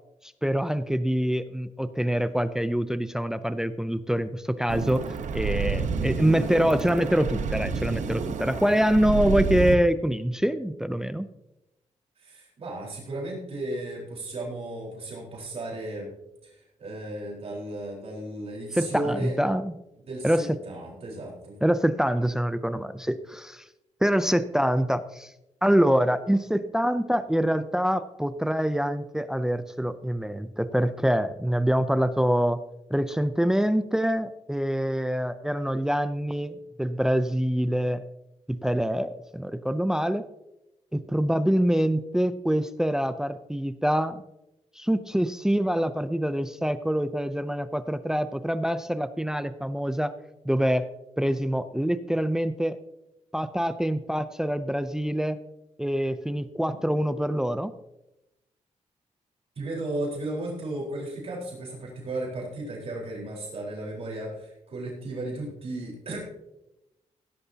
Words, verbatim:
Spero anche di mh, ottenere qualche aiuto, diciamo, da parte del conduttore in questo caso e, e metterò, ce la metterò tutta, dai, ce la metterò tutta. Da quale anno vuoi che cominci, perlomeno? Ma sicuramente possiamo, possiamo passare eh, dal- dall'edizione settanta? del Era, se- settanta, esatto. era settanta se non ricordo male, sì. Era il settanta. Allora, il settanta in realtà potrei anche avercelo in mente perché ne abbiamo parlato recentemente e erano gli anni del Brasile di Pelé, se non ricordo male, e probabilmente questa era la partita successiva alla partita del secolo Italia-Germania quattro a tre, potrebbe essere la finale famosa dove presimo letteralmente patate in faccia dal Brasile e finì quattro a uno per loro. Ti vedo, ti vedo molto qualificato su questa particolare partita, è chiaro che è rimasta nella memoria collettiva di tutti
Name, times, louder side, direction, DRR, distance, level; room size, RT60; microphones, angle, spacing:
voice 1, 0.2-5.0 5.3-11.3 18.8-19.7 20.2-20.6 21.6-23.6 24.0-25.3 25.6-32.6 32.9-38.0 38.5-40.2 40.9-44.2 44.8-50.1 50.5-50.9 51.2-52.8 53.3-55.4 55.8-57.7, equal, 5° right, 12 dB, 0.5 m, -25 dB
sound 1, 4.7-9.8, right 5 dB, 80° right, 1.1 m, -29 dB
voice 2, 12.2-16.1 16.4-19.3 20.1-21.5 59.6-66.2, right 1 dB, 55° right, -3 dB, 4.3 m, -35 dB
16.5 x 12.0 x 2.8 m, 0.91 s
wide cardioid pair, 125°, 12 cm